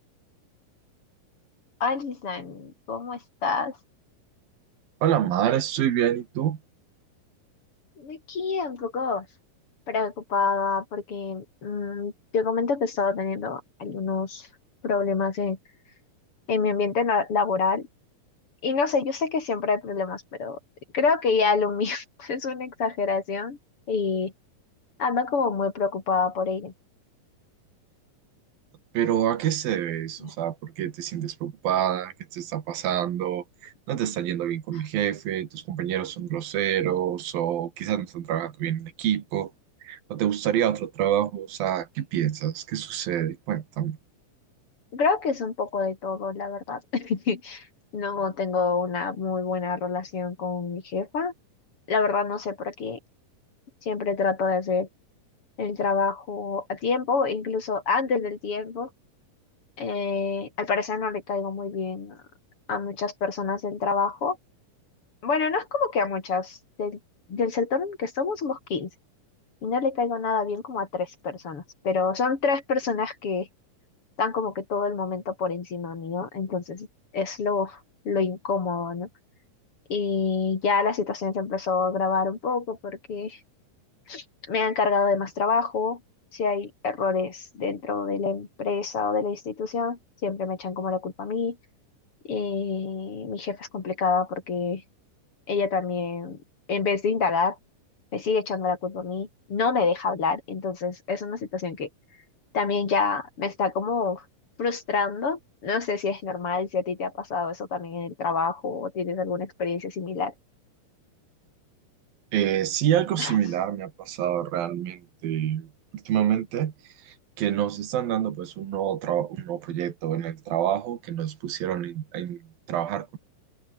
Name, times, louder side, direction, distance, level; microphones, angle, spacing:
voice 1, 1.8-3.8 8.0-9.2 9.9-14.5 14.8-15.6 16.5-17.9 18.6-20.6 20.9-23.6 23.9-24.3 25.0-26.7 44.9-47.7 47.9-51.3 51.9-53.0 53.8-54.9 55.6-58.9 59.8-62.2 62.7-64.4 65.2-67.0 67.3-68.9 69.6-73.5 74.2-76.9 77.1-77.8 78.0-79.1 79.9-83.4 84.1-86.0 86.3-91.6 92.3-94.8 95.5-96.4 96.7-97.6 98.1-101.9 102.5-104.2 104.6-110.3 113.2-113.4, left 5 dB, 40° left, 3.4 m, -27 dB
voice 2, 5.0-6.6 28.9-39.5 39.8-44.0 112.3-116.7 117.1-123.2, right 10 dB, 90° right, 3.7 m, -27 dB
omnidirectional pair, 4.0 m